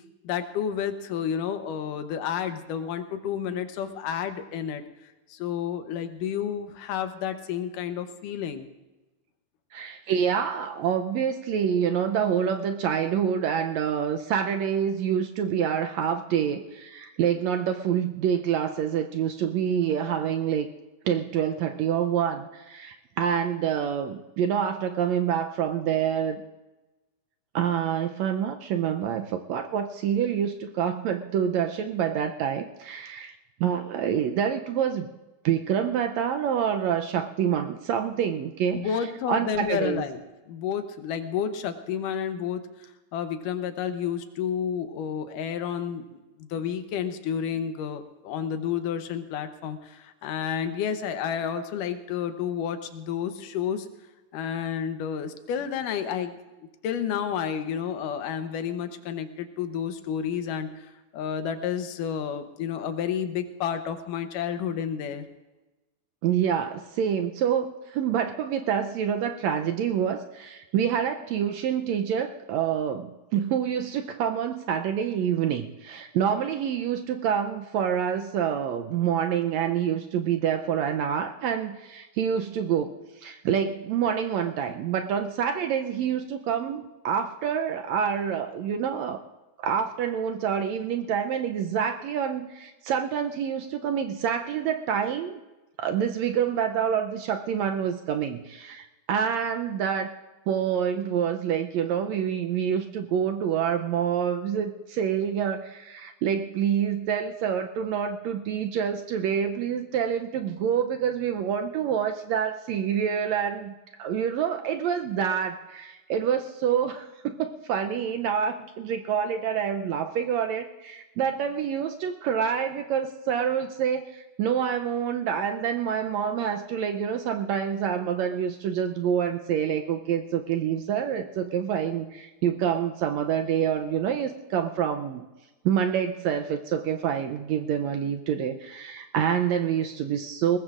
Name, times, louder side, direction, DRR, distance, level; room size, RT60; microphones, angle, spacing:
voice 1, 0.2-4.8 5.3-8.7 38.7-40.2 40.5-42.7 43.1-46.2 46.5-53.9 54.3-56.3 56.8-60.7 61.1-65.2, left 8 dB, 85° left, 8 dB, 2.5 m, -30 dB
voice 2, 9.7-20.7 21.0-26.4 27.5-35.1 35.4-40.0 66.2-89.2 89.6-95.4 95.8-100.1 100.5-113.7 114.0-135.2 135.6-140.6, right 8 dB, 80° right, 6 dB, 1.7 m, -27 dB
21.0 x 19.5 x 2.5 m, 1.1 s
omnidirectional pair, 3.7 m